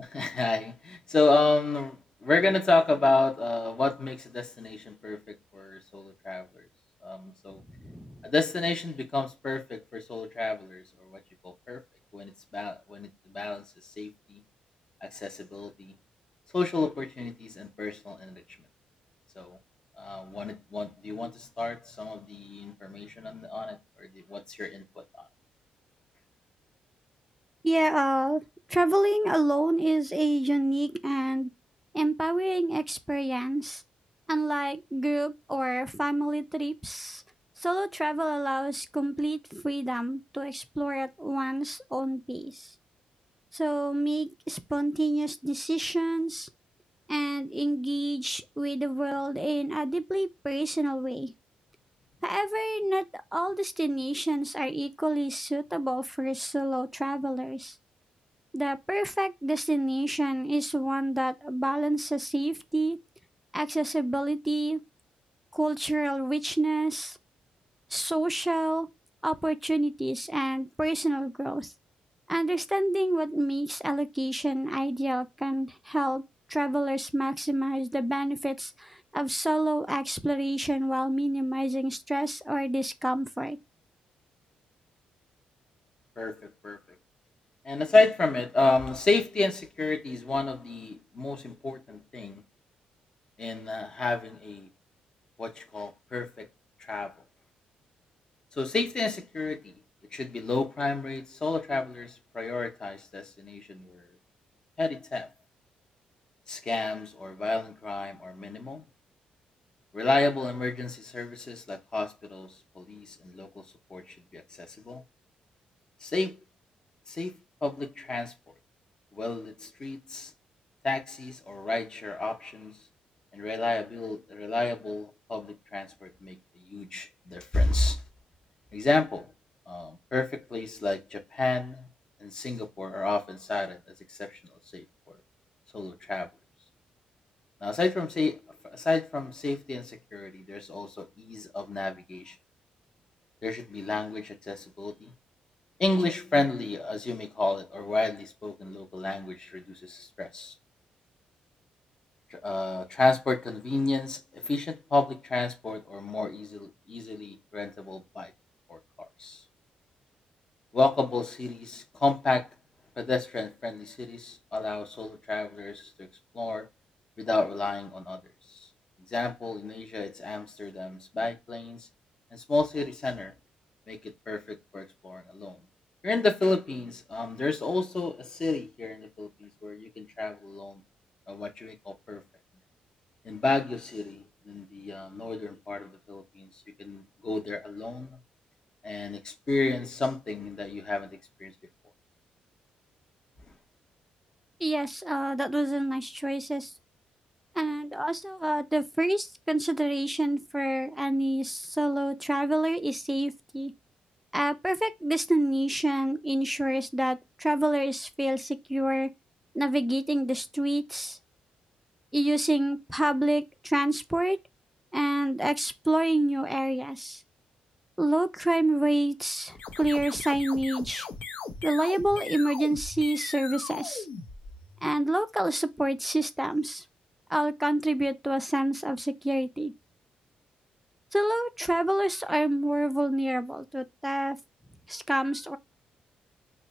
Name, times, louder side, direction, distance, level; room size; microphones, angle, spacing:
voice 1, 0.1-6.6 7.0-7.6 8.2-11.8 12.1-13.6 14.0-14.4 15.0-15.9 16.5-18.4 19.4-19.6 20.0-24.8 25.2-25.3 86.2-86.8 87.6-92.4 93.4-94.7 95.4-96.5 96.8-97.1 98.5-99.7 100.1-104.0 104.8-105.3 106.5-108.8 109.9-113.6 113.9-115.0 116.0-116.4 117.1-118.3 119.1-120.3 120.8-122.8 123.3-126.4 126.7-128.0 128.7-129.3 129.7-131.9 132.2-133.8 134.1-134.4 134.7-134.8 135.7-136.3 137.6-138.4 138.7-142.4 143.4-145.1 145.8-150.5 152.3-158.3 158.7-158.8 159.2-159.4 160.7-162.5 163.0-166.1 166.3-166.7 167.2-168.2 168.5-168.7 169.1-171.9 172.3-173.3 173.9-175.6 176.0-180.8 181.3-182.2 183.2-186.5 186.8-188.2 188.8-191.5, left 3 dB, 25° left, 0.7 m, -30 dB
voice 2, 7.8-8.1 27.6-28.4 28.7-31.5 31.9-33.8 34.3-37.2 37.6-42.7 43.5-46.5 47.1-51.3 52.2-53.1 53.3-57.7 58.5-63.0 63.5-64.8 65.5-67.2 67.9-68.9 69.2-71.7 72.3-76.2 76.5-83.6 194.6-196.7 197.6-203.7 204.3-209.1 209.5-211.2 212.1-214.4 214.9-217.2 218.0-221.1 221.6-224.0 224.8-226.8 227.3-229.7 231.1-234.4 234.9-235.6, right 1 dB, ahead, 0.4 m, -28 dB
sound 1, 219.5-225.0, left 5 dB, 80° left, 0.7 m, -39 dB
3.0 x 2.2 x 4.0 m
cardioid pair, 150°, 3 cm